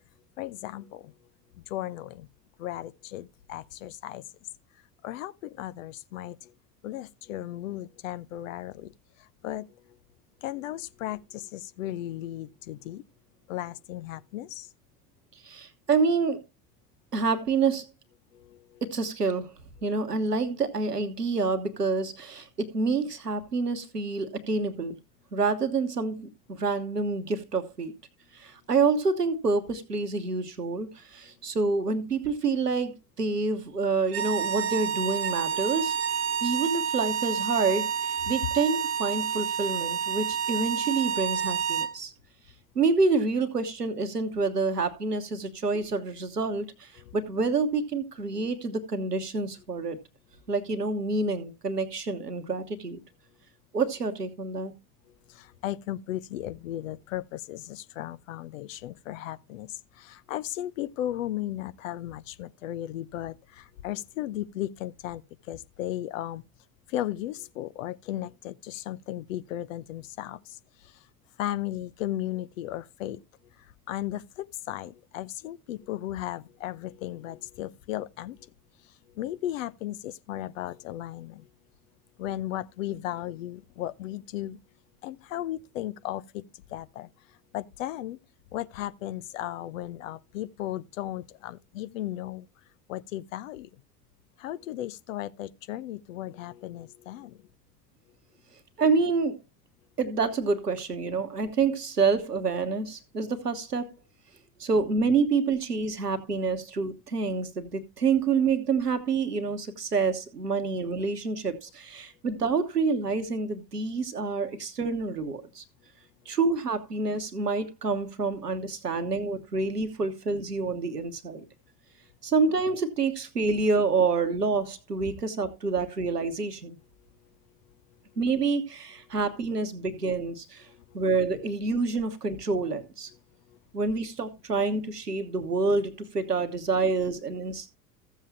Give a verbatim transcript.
For example, journaling, gratitude exercises, or helping others might lift your mood temporarily. But can those practices really lead to deep, lasting happiness? I mean, happiness, it's a skill. You know, I like the i- idea because it makes happiness feel attainable rather than some random gift of fate. I also think purpose plays a huge role. So when people feel like they've, uh, you know, what they're doing matters, even if life is hard, they tend to find fulfillment, which eventually brings happiness. Maybe the real question isn't whether happiness is a choice or a result, but whether we can create the conditions for it, like, you know, meaning, connection, and gratitude. What's your take on that? I completely agree that purpose is a strong foundation for happiness. I've seen people who may not have much materially but are still deeply content because they um, feel useful or connected to something bigger than themselves, family, community, or faith. On the flip side, I've seen people who have everything but still feel empty. Maybe happiness is more about alignment when what we value, what we do, and how we think all fit together. But then, what happens uh, when uh, people don't um, even know what they value? How do they start the journey toward happiness then? I mean, it, that's a good question, you know. I think self awareness is the first step. So many people chase happiness through things that they think will make them happy, you know, success, money, relationships, without realizing that these are external rewards. True happiness might come from understanding what really fulfills you on the inside. Sometimes it takes failure or loss to wake us up to that realization. Maybe happiness begins where the illusion of control ends. When we stop trying to shape the world to fit our desires and instead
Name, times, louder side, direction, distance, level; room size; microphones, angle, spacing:
voice 1, 0.4-1.1 1.7-2.3 2.6-4.2 5.0-6.5 6.8-10.0 10.4-13.0 13.5-14.7 18.3-18.8 19.8-19.9 47.0-47.1 48.3-48.5 55.3-66.4 66.9-71.1 71.4-73.2 73.6-78.5 78.8-81.5 82.2-84.6 85.0-88.2 88.5-92.5 92.9-93.7 94.4-97.4 130.7-131.0 133.5-133.6, left 13 dB, 55° left, 0.7 m, -36 dB
voice 2, 15.4-16.4 17.1-17.9 18.8-19.5 19.8-25.0 25.3-27.9 28.3-36.0 36.4-42.1 42.7-50.0 50.5-53.0 53.7-54.7 98.8-99.4 100.0-103.9 104.6-115.6 116.3-121.4 122.2-126.8 128.2-130.7 130.9-133.1 133.7-137.7, right 4 dB, 85° right, 1.3 m, -27 dB
sound 1, 34.1-42.0, right 8 dB, 55° right, 1.2 m, -29 dB
15.0 x 7.3 x 2.7 m
figure-of-eight pair, 75°, 46 cm